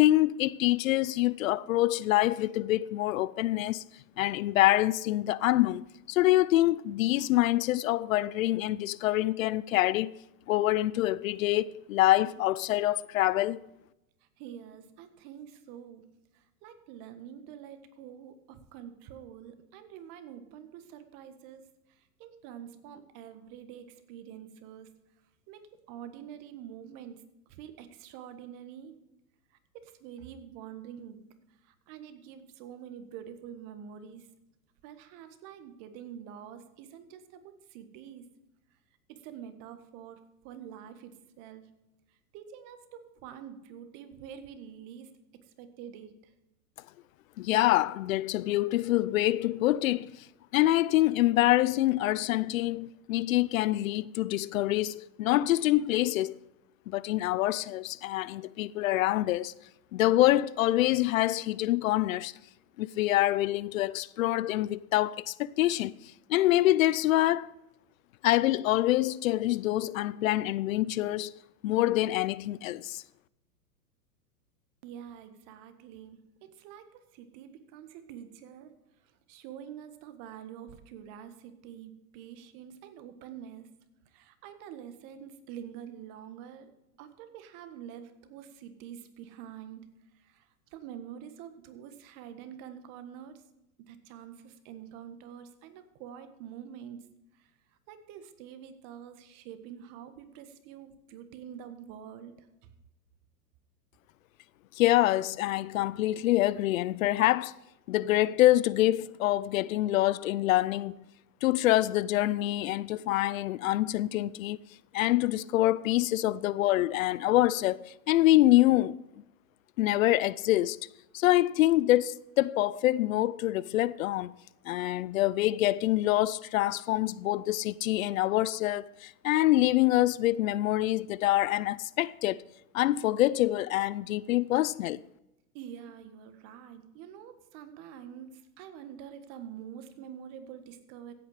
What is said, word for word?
think it teaches you to approach life with a bit more openness and embarrassing the unknown. So, do you think these mindsets of wondering and discovering can carry over into everyday life outside of travel? Yes, I think so. Like learning to let go of control and remain open to surprises can transform everyday experiences, making ordinary moments feel extraordinary. It's very wondering and it gives so many beautiful memories. Perhaps like getting lost isn't just about cities, it's a metaphor for life itself, teaching us to find beauty where we least expected it. Yeah, that's a beautiful way to put it. And I think embarrassing uncertainty can lead to discoveries not just in places, but in ourselves and in the people around us. The world always has hidden corners if we are willing to explore them without expectation. And maybe that's why I will always cherish those unplanned adventures more than anything else. Yeah, exactly. It's like a city becomes a teacher, showing us the value of curiosity, patience, and openness. And the lessons linger longer after we have left those cities behind. The memories of those hidden con- corners, the chances encounters, and the quiet moments, like they stay with us, shaping how we perceive beauty in the world. Yes, I completely agree. And perhaps the greatest gift of getting lost in learning to trust the journey and to find in uncertainty and to discover pieces of the world and ourselves. And we knew never exist. So I think that's the perfect note to reflect on, and the way getting lost transforms both the city and ourselves, and leaving us with memories that are unexpected, unforgettable, and deeply personal. Yeah, you're right. You know, sometimes I wonder if the most memorable discovery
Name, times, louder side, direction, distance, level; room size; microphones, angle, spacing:
voice 1, 0.0-3.8 4.2-5.8 6.1-10.1 10.5-13.6 47.4-50.1 50.5-56.4 56.9-59.5 59.9-62.3 62.8-65.9 66.3-67.5 68.2-73.0 104.8-107.5 107.9-111.0 111.4-114.6 114.9-119.0 119.8-120.8 121.1-124.3 124.7-132.4 132.7-135.0, left 16 dB, 60° left, 0.6 m, -26 dB
voice 2, 14.4-21.6 21.9-25.0 25.5-29.0 29.7-34.4 34.8-38.3 39.1-41.8 42.3-46.3 74.8-83.8 84.0-86.7 87.0-93.4 93.8-97.5 97.9-102.5 135.5-141.1, right 9 dB, 45° right, 1.7 m, -46 dB
15.5 x 8.7 x 5.0 m
hypercardioid pair, 115°, 46 cm